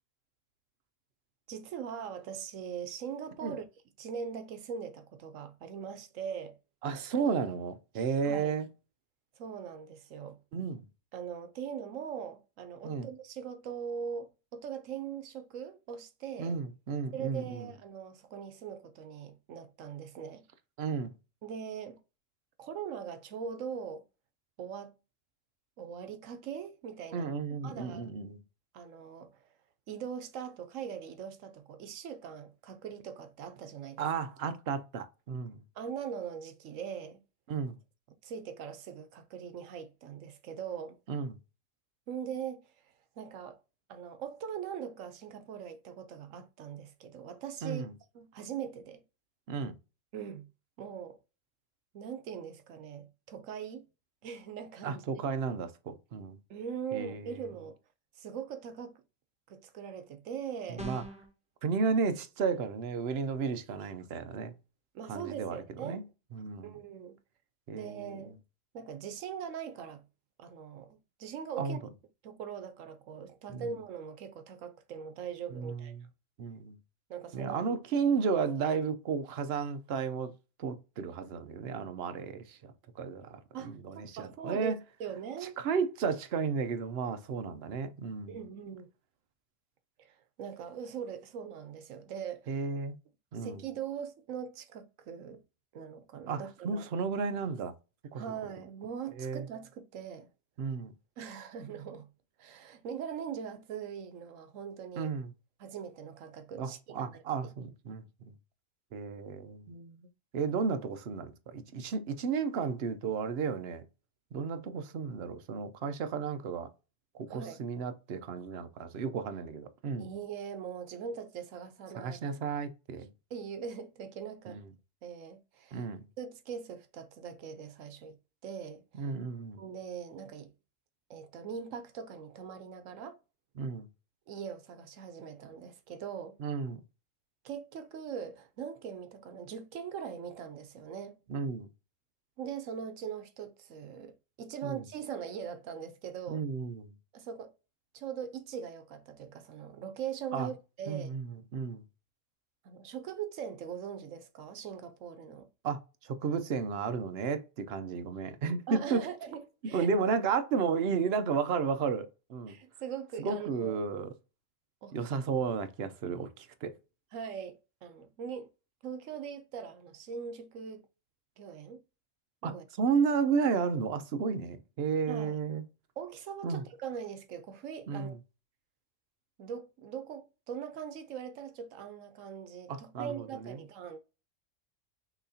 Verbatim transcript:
実は私、シンガポールうん。にいちねんだけ住んでたことがありまして、あ、そうなの？へはい、え。そうなんですよ。うん。あの、っていうのも、あの、うん。夫の仕事を、夫が転職をして、うん。うん。それうん。うで、ん。あの、そこに住むことになったんですね。うん。で、コロナがちょうど終わ、終わりかけみたいうん。な、うん。うん。うまだ、ん。あの、移動した後、海外で移動した後、こう、いっしゅうかん隔離とかってあったじゃないですか。あ、あったあった。うん。あんなのの時期で、うん。着いてからすぐ隔離に入ったんですけど、うん。んで、なんか、あの、夫は何度かシンガポールは行ったことがあったんですけど、私、うん。初めてで、うん。うん、もう、なんていうんですかね、都会な感あ、都じで、会なんだ、そこ。うん。うへん、ビルえ。もすごく高く作られてて、まあ、国がね、ちっちゃいからね、上に伸びるしかないみたいなね、まあそうです感じではあるよね。けどね。ううん。ん。へで、え。なんか地震がないから、あの、地震があ、起きない本当。ところだから、こう、建うん。物も結構高くても大丈う夫みたいん。な、うん。ね、なんかそんな、あの近所はだいぶこう火山帯も通ってるはずなんだよね。あのマレーシアとか、イあ、ンドそっか、ネシアとかそうですね。よね。近いっちゃ近いんだけど、まあそうなんだね。ううんん。うん。なんか、うそれ、そうなんですよ。で、へえ。う赤ん。道の近くなのかな。だあ、その、から、そのぐらいなんだ。そっかそっかはい、そっか。もうへえ。暑くて暑くて、うん。あの、年がら年中暑いのは本当にうん。初めての感覚、あ、四季がなあ、あ、いし。そう。うん。へえ。うん、え、どんなとこ住んだんですか？一一一年間っていうと、あれだよね。どんなとこ住むんだろう。その会社かなんかが、ここはい。住みなって感じなのかな。そうよくわかんないんだけど。うん。いいえ、もう自分たちで探さな探しいなさいって。って言うといけなかったのうん。で、うん。スーツケースふたつだけで最初行って、うん。で、なんかい、えっと、民泊とかに泊まりながらうん。家を探し始めたんですけど、うん。結局何軒見たかな？ じゅっ 軒ぐらい見たんですよね。うん。で、そのうちの一つ、一番うん。小さな家だったんですけうど、ん。そこ、ちょうど位置が良かったというか、そのロケーションが良くあ、うん。て、うん。うん。あの植物園ってご存知ですか？シンガポールの。あ、植物園があるのねっていう感じ。ごめん。あうんでもなんかあってもいい。なんかわかるわかる。うん。すごく、すごあの、く良さおそうな気がする。大きくて。はい、あの、に、東京で言ったら、あの、新宿御苑御あ、苑そんなぐらいあるの？あ、すごいね。へはい。え。大きさはちょっというん。かないですけど、こう、ふい、あの、うん。ど、どこ、どんな感じって言われたら、ちょっとあんな感じ、都あ、なる会の中にほどね。ガン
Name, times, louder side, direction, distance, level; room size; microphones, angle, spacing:
voice 1, 1.5-3.7 4.0-6.6 8.2-8.5 9.4-10.4 11.1-16.5 17.1-20.4 21.4-22.0 22.6-24.0 24.6-24.9 25.8-27.3 27.6-28.1 28.7-29.5 29.9-34.1 35.8-37.2 38.2-41.0 42.1-42.7 43.2-43.6 43.9-47.8 48.1-49.0 50.1-50.5 50.8-51.2 51.9-53.9 54.2-55.2 56.5-57.8 58.2-59.0 59.5-60.9 64.9-66.0 66.6-67.2 67.7-68.4 68.7-70.1 70.4-71.8 72.2-75.9 77.1-77.8 83.5-84.7 85.0-85.6 88.3-88.9 90.0-92.6 93.4-95.4 95.7-96.8 98.2-100.3 101.2-102.1 102.4-105.1 105.6-106.8 107.1-107.2 109.7-110.1 114.4-114.5 117.3-117.6 120.0-122.2 123.3-124.6 125.0-125.8 126.2-128.2 128.4-129.0 129.6-130.5 131.1-133.2 134.3-136.4 137.4-141.2 142.4-146.5 147.1-147.5 147.9-151.1 152.6-155.5 158.7-159.9 162.5-163.8 164.8-165.0 167.1-167.6 167.8-168.5 168.8-170.8 171.4-171.8 172.4-172.6 175.1-175.4 176.0-178.1 179.4-184.0, right 7 dB, 90° right, 1.1 m, -41 dB
voice 2, 6.8-8.7 10.5-10.9 12.8-13.1 16.4-17.7 20.8-21.2 27.1-28.4 34.0-35.6 37.5-37.8 41.1-41.4 47.6-47.9 49.5-49.7 54.8-56.4 56.9-57.5 60.7-61.0 61.6-64.5 65.1-66.0 66.3-66.8 67.7-68.3 71.6-71.8 73.5-73.7 75.5-76.1 76.4-76.8 77.3-80.3 80.6-84.8 85.4-88.4 92.5-93.0 93.3-93.6 96.3-97.7 98.1-98.2 99.1-99.5 100.6-100.9 105.0-105.3 106.6-108.3 108.9-109.7 110.3-113.8 114.3-116.7 117.1-120.1 121.9-123.1 124.5-124.7 125.7-126.1 128.9-129.6 133.6-133.9 136.4-136.8 141.3-141.7 144.6-144.9 146.3-146.9 150.3-150.5 150.9-151.8 155.6-159.0 159.7-162.6 163.2-164.1 164.9-166.8 172.4-172.5 172.8-175.6 176.4-176.6 177.9-178.2 182.7-183.6, right 5 dB, 60° right, 0.9 m, -33 dB
sound 1, 60.8-61.3, equal, 5° right, 0.7 m, -41 dB
6.0 x 2.9 x 2.7 m
omnidirectional pair, 1.3 m